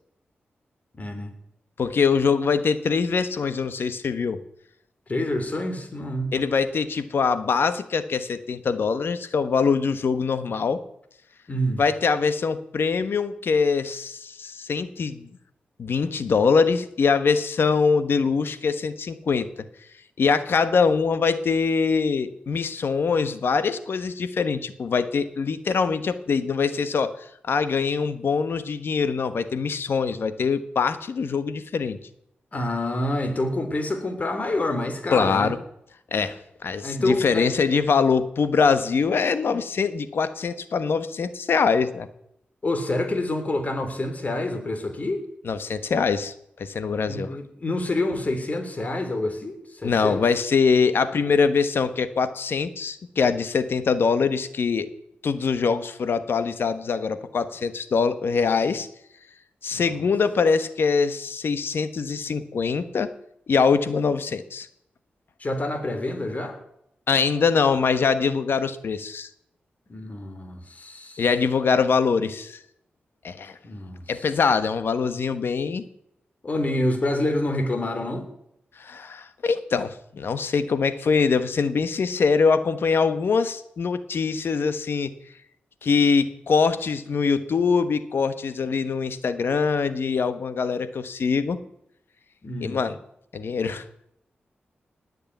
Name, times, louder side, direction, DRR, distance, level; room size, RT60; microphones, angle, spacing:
voice 1, 0.9-1.3 5.1-6.3 11.5-11.8 32.5-35.5 36.8-37.5 42.6-45.2 47.1-50.2 59.7-60.0 65.4-66.6 69.9-71.2 73.6-74.3 76.4-78.3 92.4-92.8, left 1 dB, 40° left, 5 dB, 3.3 m, -27 dB
voice 2, 1.8-4.4 6.3-10.8 11.8-15.3 15.8-19.5 20.2-32.0 35.1-35.6 36.1-42.1 45.4-47.3 49.8-54.9 55.2-58.9 59.6-63.1 63.5-64.7 67.1-69.3 71.2-72.6 73.2-73.6 74.1-75.8 78.8-85.1 85.8-91.6 92.6-93.0 93.3-93.9, left 5 dB, 70° left, 11 dB, 1.3 m, -23 dB
19.5 x 6.7 x 9.4 m, 0.76 s
wide cardioid pair, 85°, 4 cm